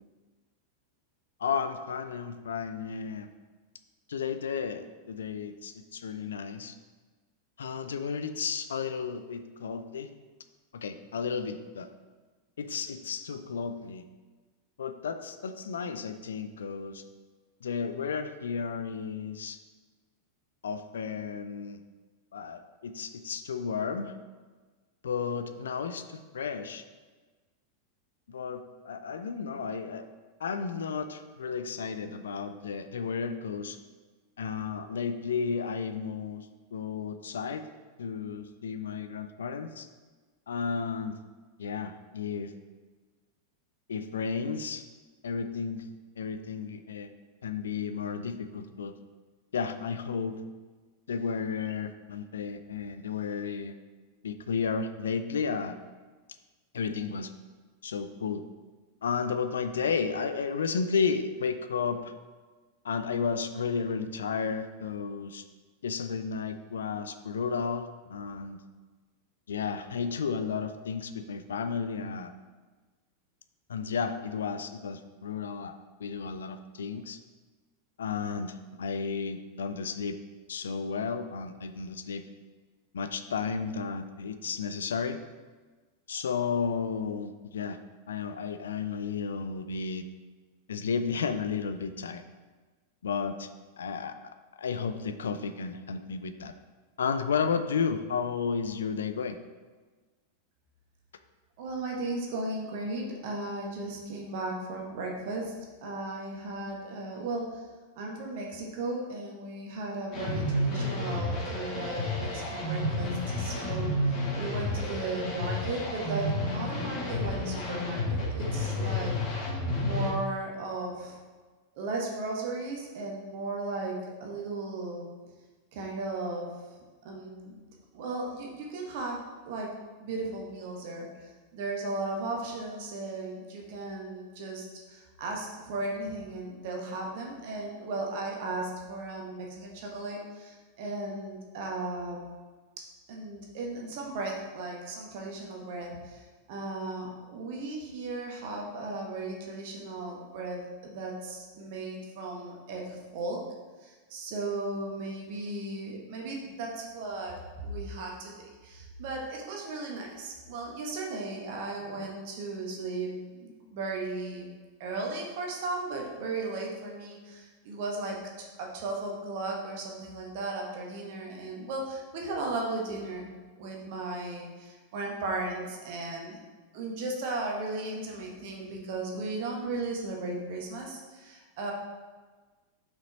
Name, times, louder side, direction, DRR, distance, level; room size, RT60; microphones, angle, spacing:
voice 1, 1.4-3.3 4.1-6.7 7.6-10.1 10.7-11.9 12.6-14.0 14.8-17.0 17.6-19.6 20.6-21.8 22.3-24.1 25.0-26.8 28.3-30.0 30.4-33.8 34.4-37.6 38.0-39.9 40.5-41.2 41.6-42.5 43.9-44.8 45.2-45.9 46.2-47.1 47.4-48.9 49.5-50.4 51.1-53.8 54.2-55.8 56.7-57.3 57.8-58.4 59.0-62.1 62.8-65.4 65.8-68.6 69.5-72.3 73.7-77.2 78.0-80.2 80.5-82.2 82.9-85.2 86.1-87.8 88.1-90.0 90.7-92.2 93.0-93.5 93.8-94.1 94.6-96.5 97.0-99.4, left 6 dB, 65° left, 10 dB, 0.4 m, -33 dB
voice 2, 101.6-105.5 105.8-107.6 108.0-119.1 119.4-121.2 121.7-125.0 125.7-126.5 127.0-127.6 127.9-129.2 129.4-129.7 130.0-142.3 143.1-146.2 146.5-153.4 153.8-164.5 164.8-173.3 173.6-176.4 176.7-181.7, right 2 dB, 50° right, 0 dB, 1.4 m, -36 dB
sound 1, 110.1-120.1, left 1 dB, 35° left, 1.8 m, -31 dB
6.0 x 5.1 x 4.0 m, 1.3 s
figure-of-eight pair, 90°, 0 cm